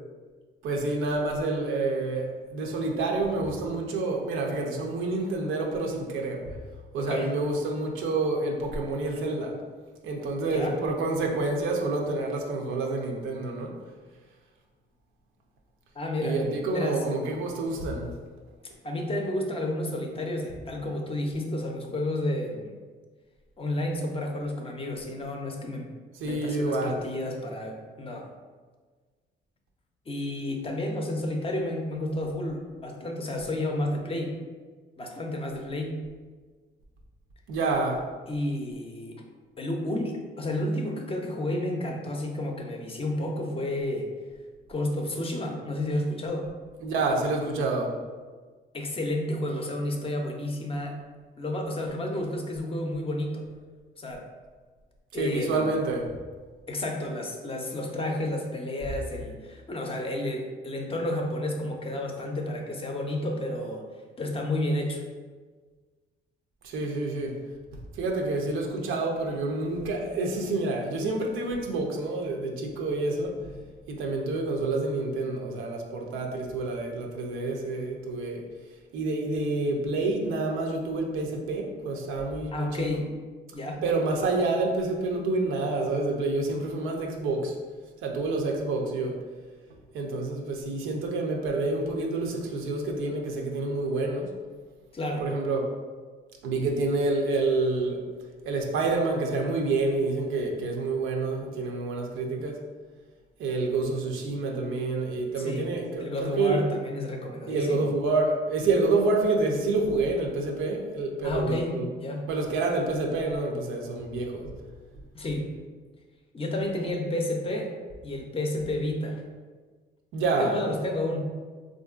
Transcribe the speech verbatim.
Pues sí, nada más el eh, de solitario me gusta mucho. Mira, fíjate, soy muy nintendero, pero sin querer. O sea, a mí me gusta mucho el Pokémon y el Zelda. Entonces, yeah. por consecuencia, suelo tener las consolas de Nintendo, ¿no? Ah, mira. ¿Y a ti, como, como qué juegos te gustan? A mí también me gustan algunos solitarios, tal como tú dijiste, o sea, los juegos de online son para jugarlos con amigos, y no, no es que me sí, igual. partidas para... no. Y también, pues en solitario me, me ha gustado full, bastante, o sea, soy yo más de Play, bastante más de Play. Ya. Y el único, o sea, el último que creo que jugué y me encantó, así como que me vicié un poco, fue Ghost of Tsushima, no sé si lo has escuchado. Ya, sí lo he escuchado. Excelente juego, o sea, una historia buenísima. Lo más, o sea, lo que más me gustó es que es un juego muy bonito, o sea... Sí, eh, visualmente. Exacto, las, las, los trajes, las peleas, el... Bueno, o sea, el, el entorno japonés como que da bastante para que sea bonito, pero, pero está muy bien hecho. Sí, sí, sí. Fíjate que sí lo he escuchado, pero yo nunca... Ese sí, mira, yo siempre tuve Xbox, ¿no? De, de chico y eso. Y también tuve consolas de Nintendo, o sea, las portátiles, tuve la, de, la tres D S, tuve... Y de, de Play, nada más yo tuve el P S P, cuando estaba muy... Ah, ok. Ya. Yeah. Pero más allá del P S P no tuve nada, ¿sabes? De Play, yo siempre fui más de Xbox. O sea, tuve los Xbox yo. Entonces, pues sí, siento que me perdí un poquito los exclusivos que tiene, que sé que tienen muy buenos. Claro. Por ejemplo, vi que tiene el, el, el Spider-Man, que se ve muy bien y dicen que, que es muy bueno, tiene muy buenas críticas. El Ghost of Tsushima también, y también sí, tiene... el God of War también es recomendable. Y el God of War, eh, sí, el God of War, fíjate, ese sí lo jugué en el P S P. El, pero, ah, ok, ya. Yeah. Pues los que eran del P S P, no, pues son viejos. Sí. Yo también tenía el P S P y el P S P Vita. Ya. Bueno, los tengo aún.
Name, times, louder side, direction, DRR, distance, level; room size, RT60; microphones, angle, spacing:
voice 1, 0.6-6.6 6.9-9.6 10.0-13.7 16.2-18.1 26.2-26.9 37.5-38.1 46.8-47.9 55.1-56.1 66.6-67.4 67.7-73.6 73.9-78.4 78.9-82.9 83.8-87.6 88.0-89.2 89.9-94.3 95.2-95.6 96.4-98.0 98.5-102.6 103.4-106.6 107.5-111.9 112.3-114.5 120.1-120.6, right 3 dB, 85° right, 1 dB, 0.6 m, -28 dB
voice 2, 7.0-7.3 10.5-10.8 16.0-16.4 16.7-17.0 18.8-22.7 23.6-25.9 26.3-28.3 30.1-34.4 35.0-36.0 38.3-39.2 39.6-44.1 44.7-46.5 48.7-51.0 51.4-53.5 54.0-54.3 55.1-55.8 56.7-63.8 64.2-65.0 82.5-83.1 83.5-83.8 94.9-95.3 105.4-105.7 106.0-107.9 111.2-112.2 115.1-115.5 116.3-117.8 118.0-119.2 120.4-121.3, left 1 dB, 30° left, 2 dB, 0.5 m, -31 dB
3.6 x 2.5 x 2.4 m, 1.4 s
cardioid pair, 90°, 20 cm